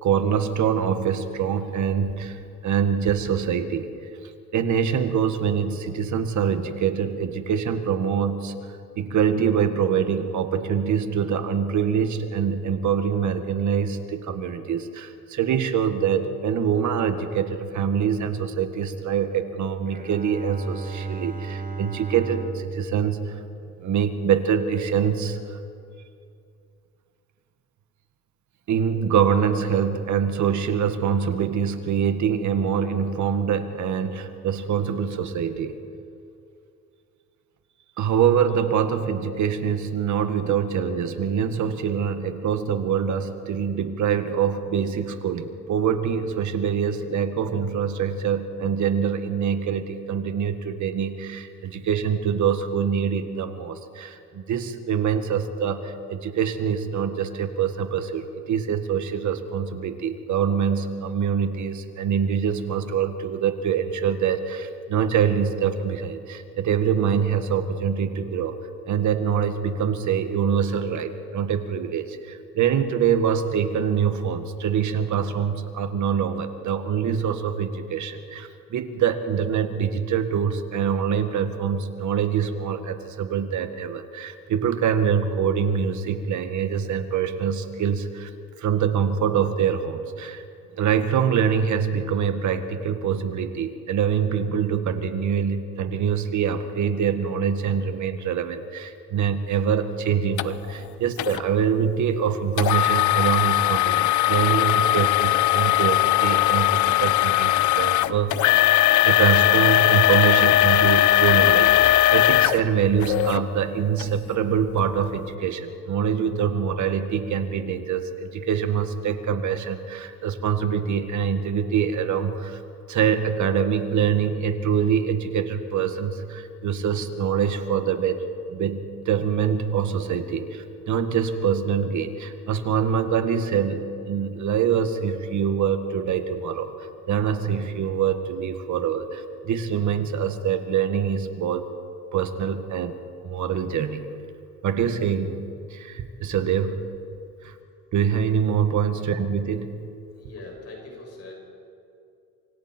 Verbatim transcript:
cornerstone of a strong and, and just society. A nation grows when its citizens are educated. Education promotes equality by providing opportunities to the unprivileged and empowering marginalized communities. Studies show that when women are educated, families and societies thrive economically and socially. Educated citizens make better decisions in governance, health, and social responsibilities, creating a more informed and responsible society. However, the path of education is not without challenges. Millions of children across the world are still deprived of basic schooling. Poverty, social barriers, lack of infrastructure, and gender inequality continue to deny education to those who need it the most. This reminds us that education is not just a personal pursuit, it is a social responsibility. Governments, communities, and individuals must work together to ensure that no child is left behind, that every mind has opportunity to grow, and that knowledge becomes a universal right, not a privilege. Learning today was taken new forms. Traditional classrooms are no longer the only source of education. With the internet, digital tools, and online platforms, knowledge is more accessible than ever. People can learn coding, music, languages, and professional skills from the comfort of their homes. Lifelong learning has become a practical possibility, allowing people to continually, continuously upgrade their knowledge and remain relevant in an ever changing world. Yes, the availability of information alone is not enough. Learning requires discipline, curiosity, and critical thinking to transfer to transform information into true knowledge. Ethics and values are the inseparable part of education. Knowledge without morality can be dangerous. Education must take compassion, responsibility, and integrity alongside academic learning. A truly educated person uses knowledge for the bet- betterment of society, not just personal gain. As Mahatma Gandhi said, live as if you were to die tomorrow, learn as if you were to live forever. This reminds us that learning is both personal and moral journey. What do you say, mister Dev? Do you have any more points to add with it? Yeah, thank you for sharing.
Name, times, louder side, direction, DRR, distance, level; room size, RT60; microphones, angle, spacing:
voice 1, 0.0-3.9 4.5-8.5 9.0-23.4 23.8-25.6 28.7-35.8 38.0-68.6 68.9-88.3 88.6-90.4 90.7-108.7 109.0-122.6 122.9-128.2 128.5-136.7 137.1-141.6 142.1-143.0 143.2-144.1 144.6-145.4 145.7-146.8 147.4-147.5 147.9-149.8, right 7 dB, 70° right, 8 dB, 1.8 m, -24 dB
Bowed string instrument, 19.9-24.4, right 4 dB, 25° right, 1.9 m, -35 dB
sound 1, 100.4-100.5 101.2-101.4 102.6-113.4 114.0-114.1 114.7-114.8, left 15 dB, 80° left, 0.7 m, -19 dB
voice 2, 150.1-151.3, left 3 dB, 55° left, -1 dB, 6.8 m, -41 dB
27.5 x 25.0 x 4.5 m, 2.5 s
cardioid pair, 90°, 30 cm